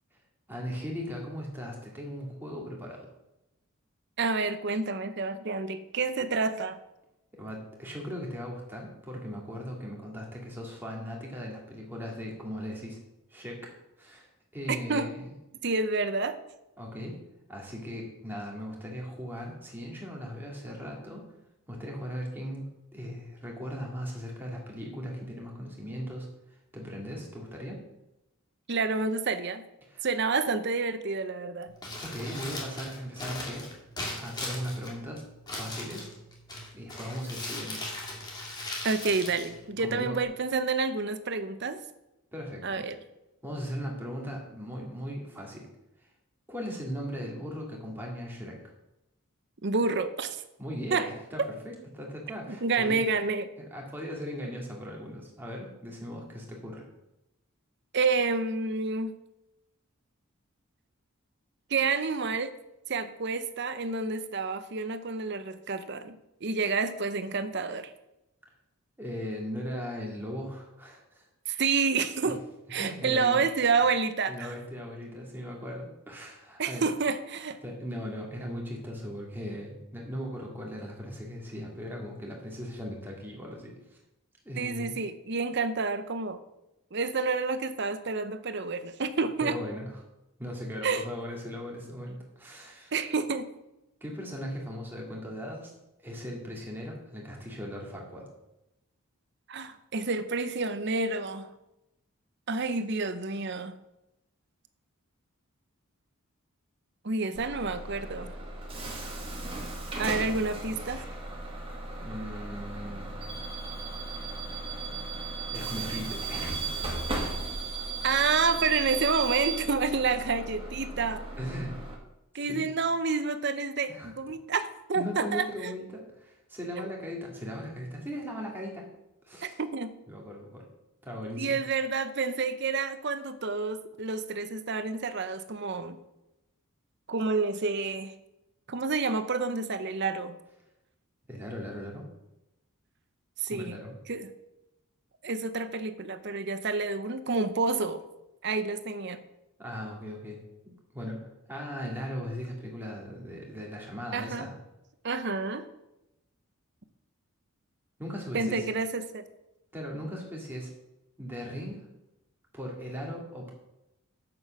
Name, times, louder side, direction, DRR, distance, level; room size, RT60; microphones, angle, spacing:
voice 1, 0.5-3.1 7.3-13.0 13.3-13.7 14.0-15.3 16.8-17.2 17.5-21.3 21.7-27.8 29.8-30.1 32.0-33.7 34.1-35.2 35.5-36.1 36.7-37.8 39.5-40.2 42.3-42.8 43.4-45.7 46.0-46.1 46.5-48.7 50.6-53.0 53.6-56.8 69.0-71.3 72.2-72.3 72.7-73.4 74.3-76.9 77.6-84.0 84.4-85.0 89.4-90.0 90.4-92.9 94.0-95.7 96.0-98.3 112.0-113.1 115.5-116.8 121.4-121.7 122.5-122.7 123.9-124.1 124.9-128.9 129.2-129.6 130.1-130.7 131.0-131.6 141.3-142.1 143.5-143.9 149.6-154.6 158.0-158.7 159.7-160.7 161.2-161.9 162.5-163.5, equal, 10° right, -2 dB, 2.3 m, -38 dB
voice 2, 4.2-6.8 14.7-15.1 15.6-16.4 28.7-29.6 30.0-31.7 38.8-41.8 42.6-43.0 49.6-50.4 50.9-51.1 52.6-53.5 57.9-59.2 61.7-62.5 62.9-67.9 71.5-72.4 72.7-74.5 76.6-77.6 84.6-86.4 86.9-89.6 90.8-91.0 92.9-93.5 99.5-101.5 102.5-103.7 107.0-108.3 110.0-111.1 118.0-121.2 122.3-125.7 129.4-130.0 131.4-136.0 137.1-138.1 138.7-140.4 143.4-143.8 144.1-144.3 145.2-148.0 148.4-149.2 154.1-154.5 155.0-155.7 158.3-159.2, right 4 dB, 50° right, 11 dB, 0.7 m, -29 dB
Crumpling crinkling, 31.7-40.2, left 2 dB, 20° left, 2.2 m, -39 dB
Bus / Alarm, 107.3-121.9, right 3 dB, 25° right, 1.8 m, -36 dB
7.8 x 7.8 x 6.0 m, 0.91 s
head